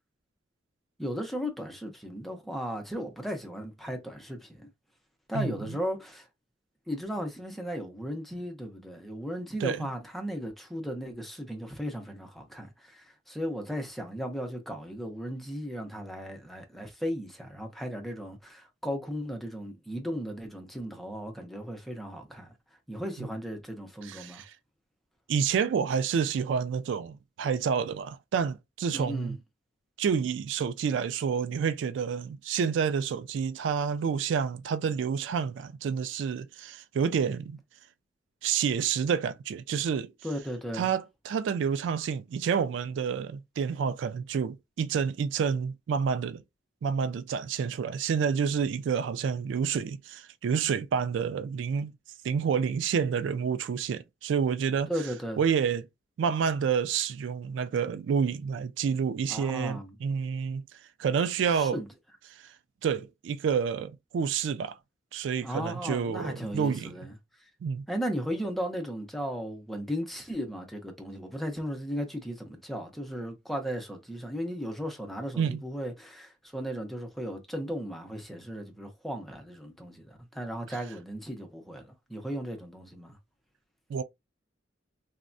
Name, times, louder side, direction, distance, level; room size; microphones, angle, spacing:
voice 1, 1.0-4.7 5.3-6.3 6.9-22.5 22.9-24.4 28.9-29.4 40.2-40.9 54.9-55.4 59.3-59.9 61.5-61.9 65.4-67.1 67.9-83.2, equal, ahead, 0.6 m, -36 dB
voice 2, 5.3-5.8 9.6-9.9 23.2-23.3 24.0-24.5 25.3-29.4 30.0-37.6 38.4-40.1 40.7-46.4 46.8-51.9 52.2-54.9 55.4-55.9 56.2-60.6 61.0-61.8 62.3-62.5 62.8-64.7 65.1-66.9 67.6-67.9 75.4-75.6 83.9-84.0, right 6 dB, 85° right, 0.3 m, -29 dB
3.4 x 2.1 x 2.5 m
head